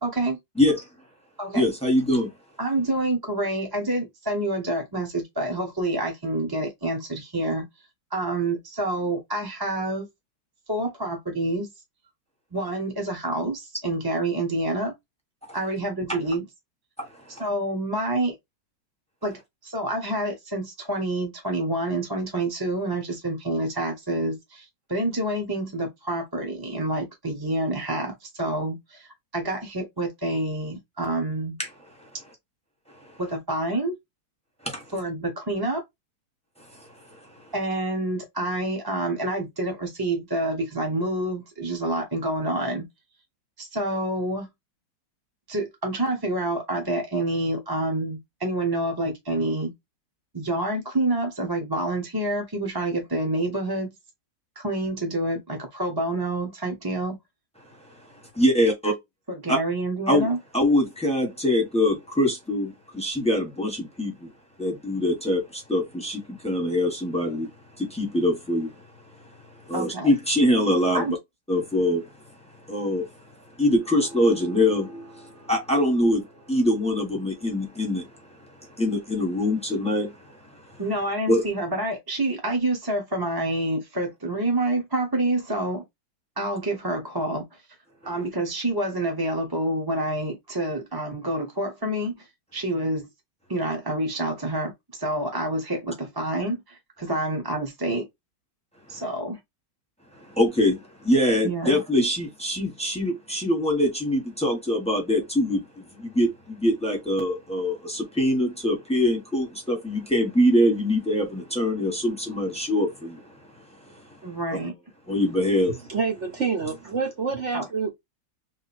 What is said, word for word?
Okay. Yeah. Okay. Yes. How you doing? I'm doing great. I did send you a direct message, but hopefully I can get it answered here. Um, so I have four properties. One is a house in Gary, Indiana. I already have the deeds. So my, like, so I've had it since twenty twenty-one and twenty twenty-two, and I've just been paying the taxes, but didn't do anything to the property in like a year and a half. So I got hit with a, um, with a fine for the cleanup. And I, um, and I didn't receive the, because I moved, there's just a lot been going on. So to, I'm trying to figure out, are there any, um, anyone know of like any yard cleanups of like volunteer people trying to get their neighborhoods clean to do it like a pro bono type deal? Yeah. For Gary, I, Indiana? I, I would contact uh, Crystal because she got a bunch of people that do that type of stuff, and she can kind of have somebody to keep it up for you. Uh, okay. She, she handles a lot about stuff. Uh, uh, either Crystal or Janelle. I, I don't know if either one of them are in in the in the in the room tonight. No, I didn't but, see her, but I she I used her for my for three of my properties, so I'll give her a call. Um, because she wasn't available when I to um, go to court for me. She was, you know, I, I reached out to her, so I was hit with the fine because I'm out of state. So. Okay, yeah, yeah, definitely. She she she she the one that you need to talk to about that too. If, if you get you get like a, a a subpoena to appear in court and stuff, and you can't be there, you need to have an attorney or some somebody show up for you. Right. Uh, on your behalf. Hey, Bettina, what what happened?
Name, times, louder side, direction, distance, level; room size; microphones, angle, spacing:
voice 1, 0.0-0.4 1.4-1.6 2.6-7.6 8.1-10.1 10.7-11.7 12.5-14.9 15.5-16.5 17.4-18.3 19.2-31.6 33.2-34.0 34.9-35.8 37.5-42.8 43.6-44.5 45.5-49.7 50.3-53.9 54.5-57.2 59.3-60.4 69.7-70.1 70.9-71.1 80.8-85.8 86.4-87.4 88.0-92.3 92.5-93.1 93.5-98.1 98.9-99.4 101.4-101.8 114.2-114.7 117.5-117.7, right 1 dB, 15° right, 0.9 m, -27 dB
voice 2, 1.5-2.3 31.6-31.7 34.6-34.8 36.8-37.2 58.3-58.9 59.5-59.6 60.1-64.3 64.6-67.5 67.8-68.7 69.7-71.1 71.5-72.1 72.7-73.1 73.6-78.1 78.7-80.1 81.3-81.4 88.0-88.1 98.9-99.0 100.2-113.2 115.1-115.8, left 1 dB, 5° left, 1.3 m, -24 dB
voice 3, 115.9-117.9, right 5 dB, 45° right, 1.1 m, -27 dB
3.6 x 2.7 x 4.3 m
omnidirectional pair, 2.0 m